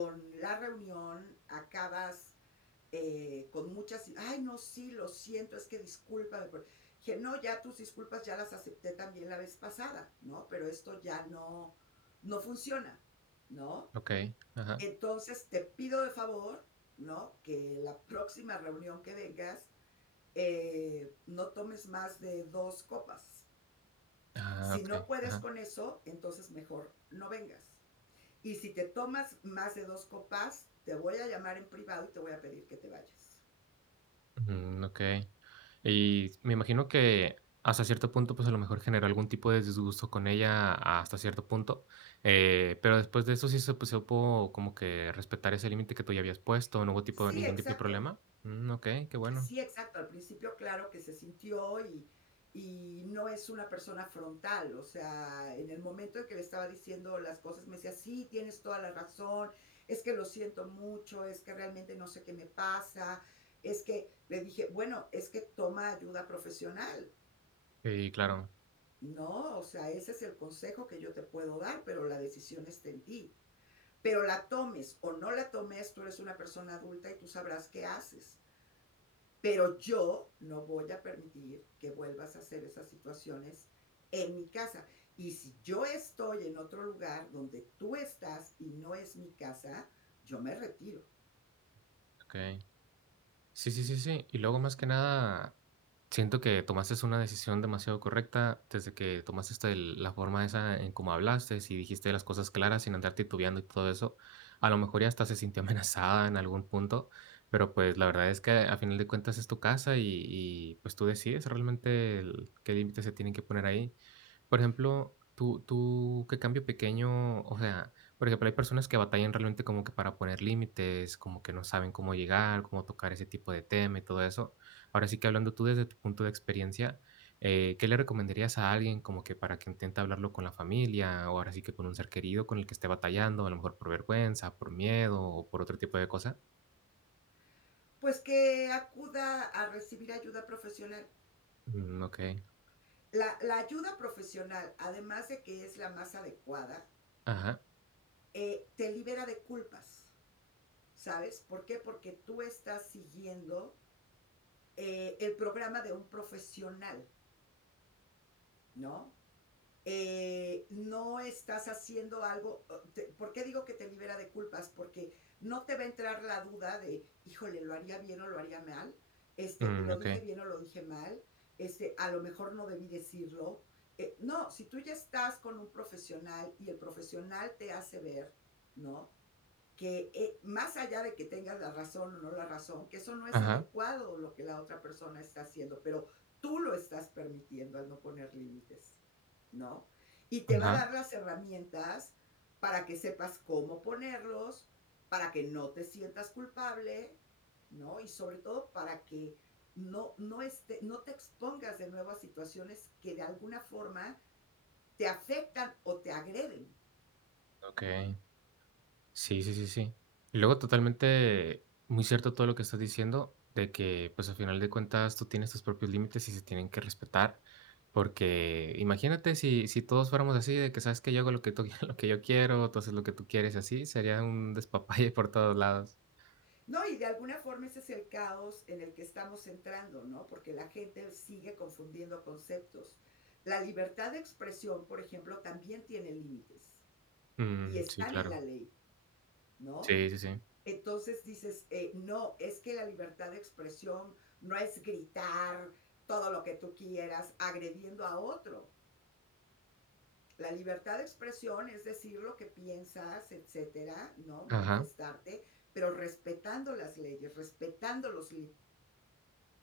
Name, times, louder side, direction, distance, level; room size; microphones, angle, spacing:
voice 1, 0.0-2.2 2.9-11.7 12.2-13.0 13.5-13.9 14.8-16.6 17.0-19.6 20.3-23.3 24.4-27.6 28.2-33.0 47.3-48.0 49.4-52.0 52.5-67.1 69.0-73.3 73.7-78.3 79.4-83.6 84.1-89.8 90.2-91.0 138.0-141.1 143.1-146.8 148.3-150.0 151.0-153.7 154.8-157.0 158.7-159.1 159.9-165.1 165.4-167.0 167.3-168.9 169.4-171.2 171.6-173.6 174.0-178.3 178.8-179.1 179.8-186.2 186.4-188.6 189.5-192.1 192.6-194.6 195.1-197.1 197.7-199.3 199.8-204.1 205.0-206.7 226.7-232.9 233.5-236.4 237.6-238.7 239.6-239.9 240.7-244.1 244.4-245.7 246.1-248.7 250.4-254.7 255.0-258.5, left 2 dB, 40° left, 2.8 m, -41 dB
voice 2, 14.1-14.8 24.4-25.4 34.4-37.3 37.6-48.1 48.4-49.5 67.8-68.5 92.3-92.6 93.6-95.5 96.1-115.1 115.4-117.9 118.2-136.4 141.7-142.4 147.3-147.6 169.6-170.2 183.3-183.6 190.5-190.8 207.6-208.2 209.2-209.9 210.3-211.6 211.9-213.3 213.6-225.9 237.4-237.8 238.1-238.2 239.8-240.4 254.5-254.9, right 8 dB, 85° right, 0.4 m, -32 dB
8.4 x 5.7 x 3.0 m
head